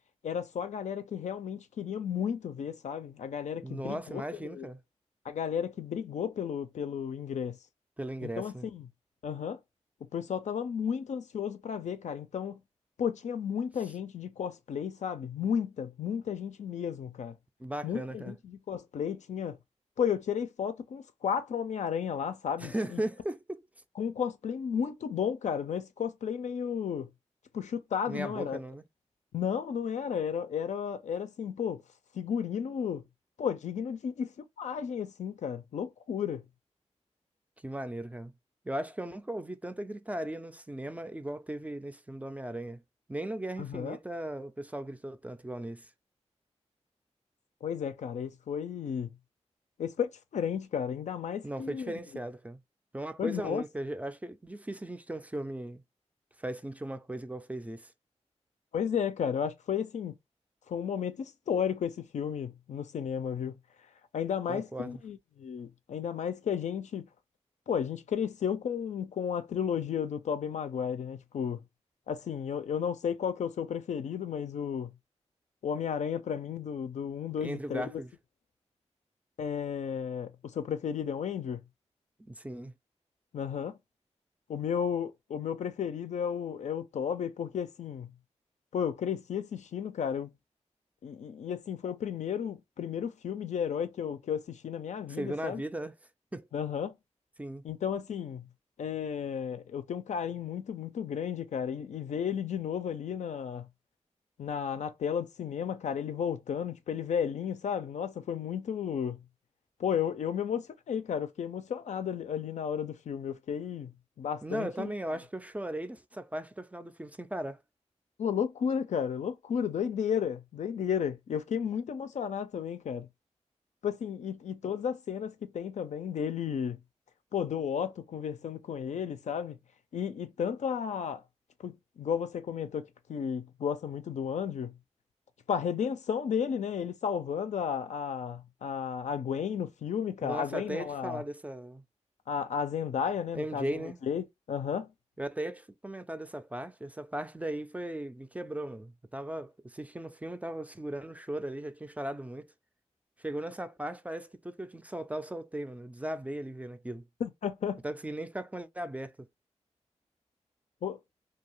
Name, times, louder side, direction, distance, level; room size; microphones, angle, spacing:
voice 1, 0.2-4.7 5.2-7.6 8.2-8.9 9.2-9.6 10.1-12.6 13.0-17.3 17.8-19.6 20.0-23.0 24.0-27.1 27.5-28.6 29.3-31.8 32.1-33.0 33.4-34.3 34.6-36.4 43.6-44.0 47.6-49.2 49.8-52.0 53.2-53.6 58.7-60.2 60.7-63.6 64.1-67.1 67.7-71.6 72.1-74.9 75.6-78.0 79.4-81.6 83.3-83.8 84.5-88.1 88.7-90.3 91.0-95.6 96.5-97.0 97.6-98.5 98.8-103.7 104.4-109.2 109.8-113.9 114.2-114.9 118.2-123.1 123.8-126.8 127.3-129.6 129.9-131.2 131.6-134.7 135.5-141.2 142.3-144.9 157.2-157.8 160.8-161.0, left 7 dB, 85° left, 0.4 m, -33 dB
voice 2, 3.6-4.8 8.0-8.7 17.6-18.4 22.6-23.6 28.1-28.8 37.6-38.3 38.6-42.8 43.1-45.9 51.4-52.6 52.9-55.8 56.4-57.9 64.5-65.0 77.4-78.1 82.2-82.7 95.1-95.9 96.3-96.5 97.4-97.6 114.4-117.6 140.2-141.8 143.3-144.0 145.2-152.5 153.2-157.1 157.8-159.3, right 1 dB, 10° right, 0.3 m, -37 dB
2.6 x 2.3 x 2.9 m
wide cardioid pair, 80°, 12 cm